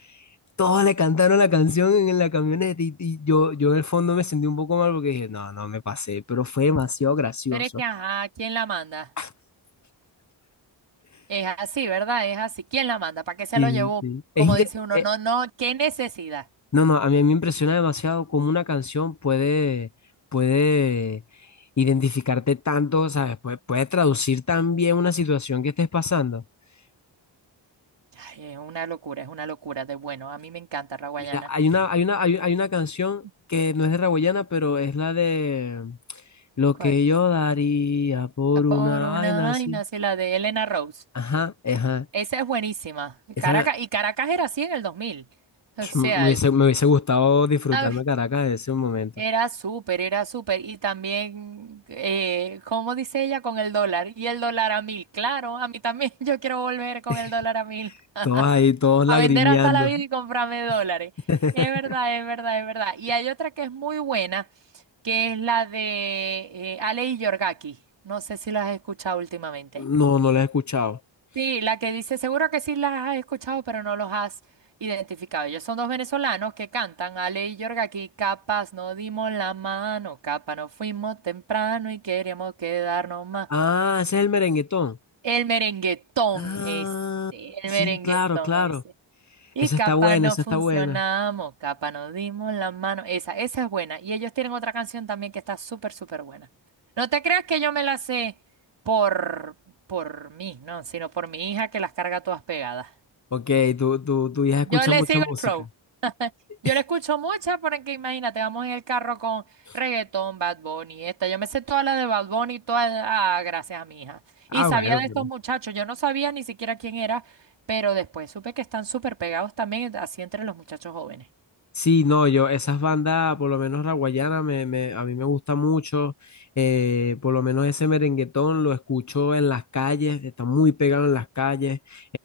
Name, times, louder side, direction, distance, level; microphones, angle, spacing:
voice 1, 0.6-7.6 9.2-9.3 13.6-14.6 14.9-15.0 16.7-19.9 20.3-21.2 21.8-26.4 31.2-33.2 33.5-36.0 36.6-39.8 41.1-42.1 43.4-43.7 45.8-49.1 57.1-57.3 58.2-59.9 61.3-61.9 69.8-71.0 83.5-85.0 86.4-87.3 87.7-88.8 89.6-91.0 103.3-105.4 114.5-115.0 121.7-132.2, left 5 dB, 35° left, 1.0 m, -22 dB
voice 2, 7.5-9.1 11.3-14.0 14.4-16.5 28.2-31.5 36.8-37.0 38.7-41.0 42.1-45.3 45.8-46.4 47.7-48.0 49.2-58.4 59.1-61.1 61.5-64.5 65.0-67.8 68.0-69.8 71.3-74.3 74.8-83.5 85.2-86.9 87.3-88.7 89.5-96.5 97.0-98.3 98.8-99.5 99.9-102.9 104.6-105.7 106.0-106.3 106.6-109.4 109.7-114.2 114.5-117.2 117.7-121.2, right 6 dB, 65° right, 3.5 m, -27 dB
wide cardioid pair, 135°, 47 cm